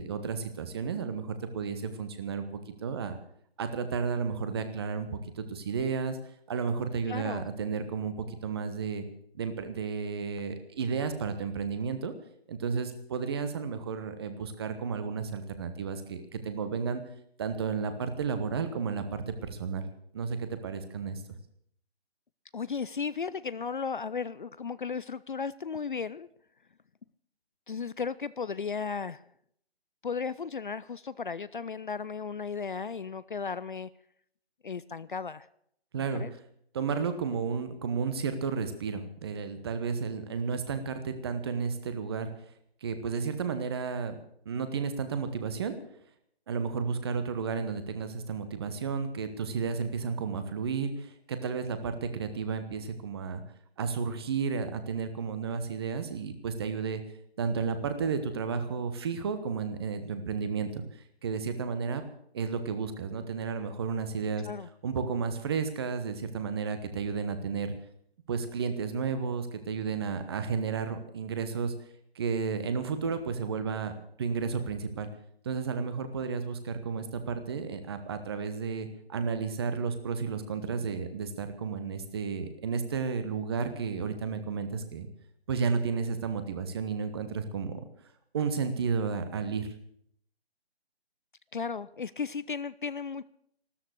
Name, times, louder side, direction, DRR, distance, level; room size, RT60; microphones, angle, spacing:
voice 1, 0.0-3.2 3.6-6.2 6.5-9.0 9.3-12.1 12.5-17.0 17.4-19.8 20.1-21.2 35.9-36.4 36.7-42.3 42.8-44.2 44.4-45.7 46.5-53.4 53.8-57.0 57.4-60.8 61.2-62.0 62.3-64.5 64.8-67.7 68.3-71.7 72.1-73.9 74.2-75.1 75.4-85.1 85.5-87.8 88.3-89.7, right 5 dB, 25° right, 9 dB, 1.2 m, -32 dB
voice 2, 7.1-7.5 22.5-26.3 27.7-29.2 30.0-33.9 34.6-35.5 36.0-36.3 64.5-64.7 91.5-93.2, left 5 dB, 50° left, 17 dB, 0.5 m, -35 dB
14.0 x 13.0 x 6.6 m, 0.69 s
figure-of-eight pair, 150°, 32 cm